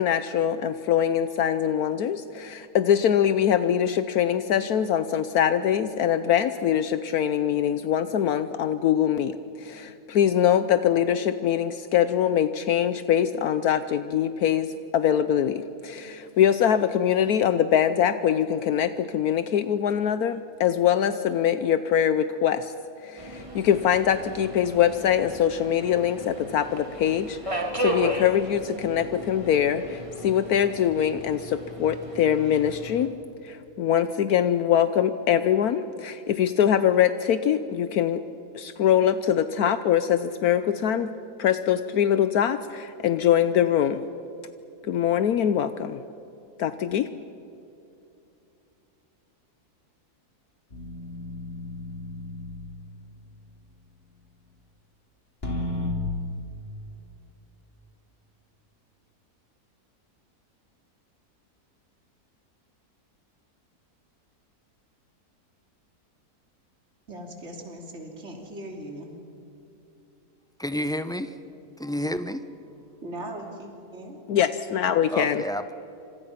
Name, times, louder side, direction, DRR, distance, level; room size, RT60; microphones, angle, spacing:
voice 1, 0.0-22.7 23.0-33.1 33.4-38.2 38.5-41.1 41.4-44.0 44.8-46.0 46.6-47.1 74.3-75.4, left 9 dB, 75° left, 11 dB, 1.2 m, -23 dB
Subway metro underground, 23.2-33.1, right 1 dB, 20° right, 2.4 m, -35 dB
sound 1, 50.7-52.6 55.4-55.9, left 1 dB, 40° left, 3.4 m, -33 dB
voice 2, 67.1-69.1 73.0-74.2, right 1 dB, 45° right, 1 dB, 3.3 m, -39 dB
voice 3, 70.6-71.4 71.8-72.4 75.1-75.7, equal, 5° left, 10 dB, 0.5 m, -30 dB
29.0 x 26.0 x 5.8 m, 2.8 s
omnidirectional pair, 1.6 m